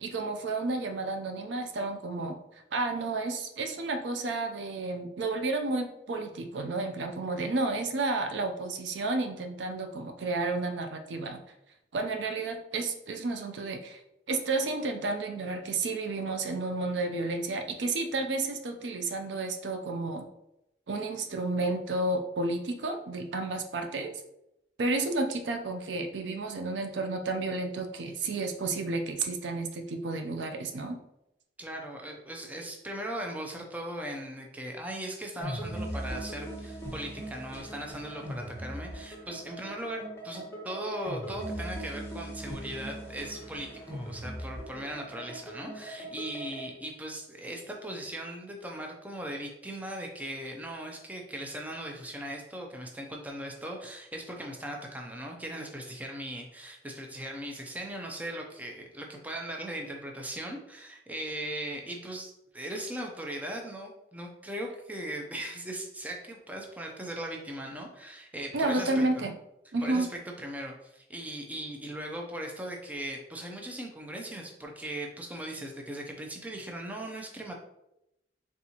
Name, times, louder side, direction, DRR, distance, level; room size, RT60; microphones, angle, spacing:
voice 1, 0.0-2.4 2.7-11.4 11.9-14.0 14.3-20.3 20.9-24.1 24.8-31.0 68.5-69.3 69.7-70.1, right 3 dB, 90° right, 6 dB, 0.5 m, -31 dB
voice 2, 31.6-69.2 69.8-77.6, right 1 dB, 10° right, 1 dB, 0.4 m, -39 dB
sound 1, 35.4-46.7, right 1 dB, 15° left, 1.0 m, -40 dB
4.1 x 3.5 x 2.8 m, 0.87 s
head